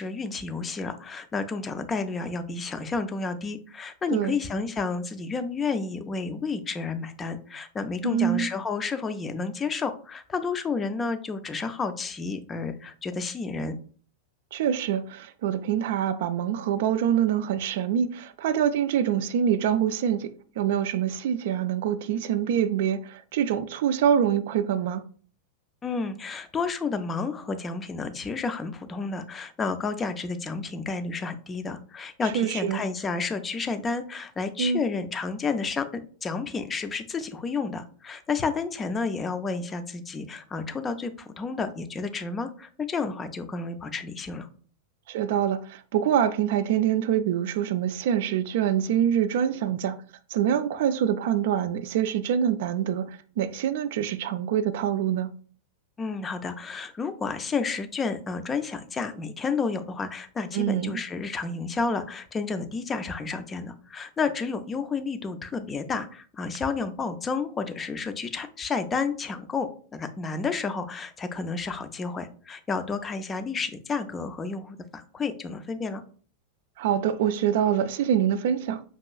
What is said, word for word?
是运气游戏了，那中奖的概率啊要比想象中要低。那你可以对，想一想自己愿不愿意为未知而买单，那没中奖的时嗯。候是否也能接受？大多数人呢就只是好奇而觉得吸引人。确实，有的平台啊，把盲盒包装的呢很神秘，怕掉进这种心理账户陷阱。有没有什么细节啊，能够提前辨别这种促销容易亏本吗？嗯，多数的盲盒奖品呢，其实是很普通的，那高价值的奖品概率是很低的。要提前确实，看一下社区晒单，来确嗯，认常见的商呃奖品是不是自己会用的。那下单前呢，也要问一下自己啊，抽到最普通的也觉得值吗？那这样的话就更容易保持理性了。学到了。不过啊，平台天天推，比如说什么限时券、今日专享价，怎么样快速的判断哪些是真的难得，哪些呢只是常规的套路呢？嗯，好的。如果啊限时券啊专享价每天都有的话，那基本就嗯，是日常营销了，真正的低价是很少见的。那只有优惠力度特别大啊，销量暴增，或者是社区晒晒单抢购难难的时候，才可能是好机会。要多看一下历史的价格和用户的反馈，就能分辨了。好的，我学到了，谢谢您的分享。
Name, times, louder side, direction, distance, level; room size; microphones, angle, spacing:
voice 1, 0.0-13.8 25.8-44.5 56.0-76.0, left 4 dB, 20° left, 0.5 m, -31 dB
voice 2, 4.1-4.4 8.0-8.5 14.5-25.0 32.3-32.8 34.6-34.8 45.1-50.0 50.3-55.3 60.5-60.9 76.8-78.8, right 9 dB, 55° right, 0.4 m, -25 dB
5.3 x 3.0 x 2.4 m
figure-of-eight pair, 90°, 0 cm